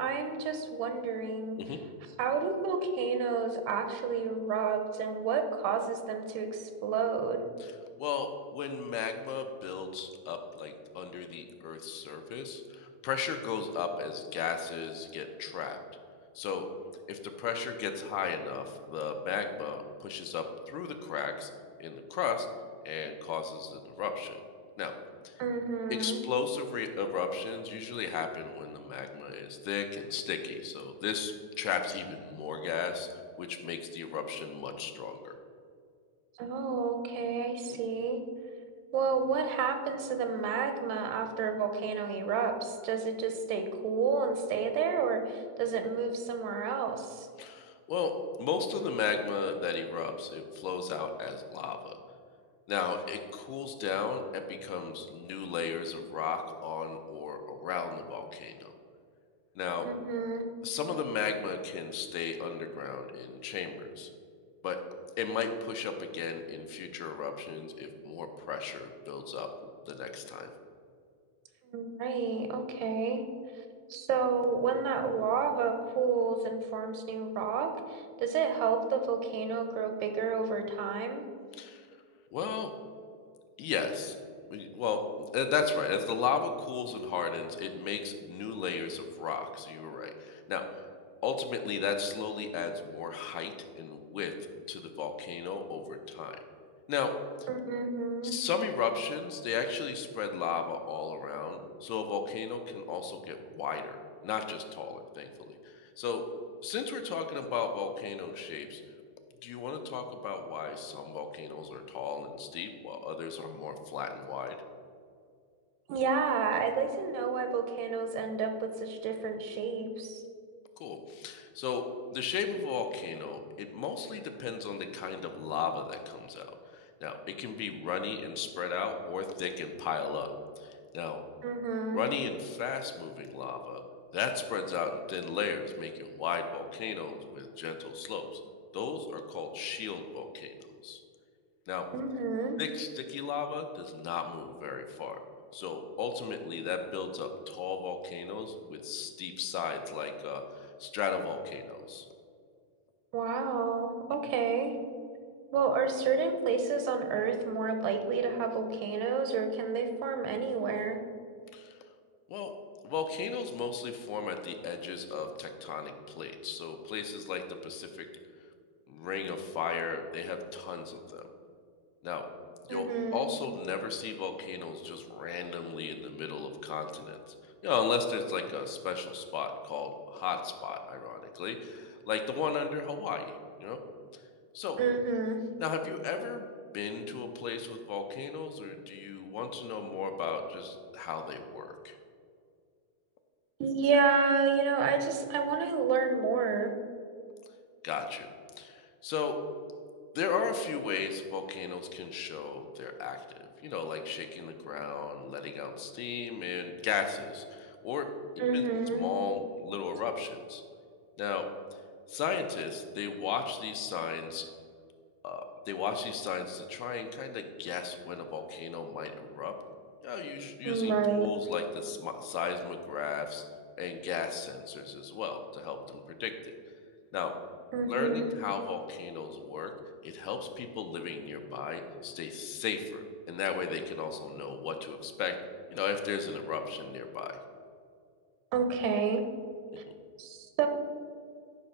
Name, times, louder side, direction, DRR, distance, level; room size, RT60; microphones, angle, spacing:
voice 1, 0.0-1.6 2.2-7.4 25.4-26.2 36.4-38.2 38.9-47.3 59.8-60.5 71.6-73.2 73.9-81.2 97.5-98.4 115.9-120.2 131.4-132.0 141.9-142.6 153.1-154.7 155.5-161.0 172.7-173.3 184.8-185.4 193.6-196.7 208.4-209.0 220.7-221.3 227.7-228.3 238.5-239.2 240.2-240.7, right 5 dB, 85° right, 7 dB, 2.8 m, -30 dB
voice 2, 7.6-15.8 16.4-16.7 17.1-21.5 21.8-22.5 22.9-24.4 24.8-24.9 25.2-25.4 25.9-33.1 33.4-35.3 37.7-37.8 47.4-48.1 48.4-52.0 52.7-58.7 59.6-59.9 60.6-64.1 64.6-64.8 65.2-69.5 69.9-70.5 81.5-81.9 82.3-82.7 83.6-84.2 84.5-90.8 91.2-94.3 94.7-96.4 96.9-97.1 97.4-97.5 98.2-106.2 106.6-108.8 109.4-114.6 120.8-121.8 122.1-131.2 131.9-133.8 134.1-138.4 138.7-140.6 140.8-141.0 141.7-141.9 142.6-145.2 145.5-152.1 161.5-161.8 162.3-162.5 162.8-168.1 168.9-171.3 172.0-172.2 172.7-177.4 177.6-183.8 184.1-184.2 184.5-184.8 185.6-186.5 186.7-192.0 197.8-198.3 198.6-199.4 200.1-208.1 208.4-208.7 208.9-210.6 211.2-211.5 212.1-214.5 215.2-219.5 220.0-223.4 223.8-226.5 227.1-227.3 227.9-229.7 230.0-235.4 235.7-237.4 239.7-239.8, left 6 dB, 85° left, 6 dB, 2.6 m, -35 dB
11.0 x 5.3 x 5.7 m, 2.2 s
omnidirectional pair, 4.6 m